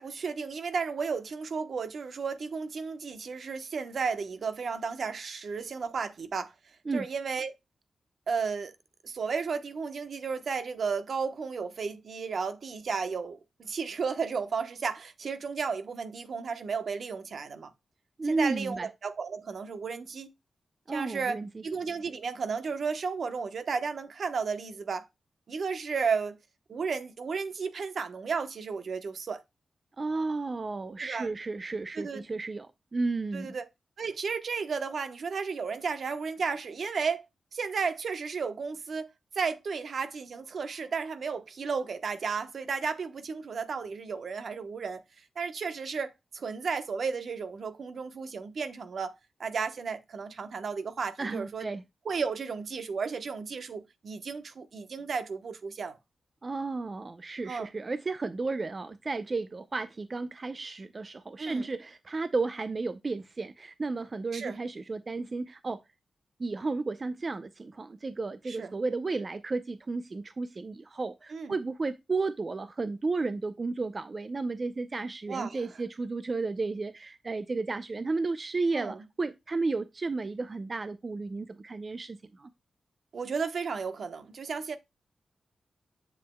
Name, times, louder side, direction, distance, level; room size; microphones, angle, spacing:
voice 1, 0.0-6.5 6.9-7.5 8.3-8.7 9.0-17.7 18.2-20.3 20.9-25.1 25.5-26.4 26.7-29.4 31.0-31.3 31.9-32.2 33.3-33.7 34.0-37.2 37.5-39.1 39.3-45.0 45.4-49.1 49.4-51.7 52.0-56.0 57.5-57.7 61.4-61.7 64.3-64.6 68.5-68.7 71.3-71.5 75.3-75.6 78.7-79.0 83.1-84.8, right 5 dB, 70° right, 1.0 m, -33 dB
voice 2, 18.2-18.9 20.9-21.6 30.0-33.5 51.2-51.8 56.4-65.8 66.4-82.5, right 3 dB, 45° right, 0.7 m, -33 dB
7.4 x 7.4 x 2.3 m
cardioid pair, 50°, 0 cm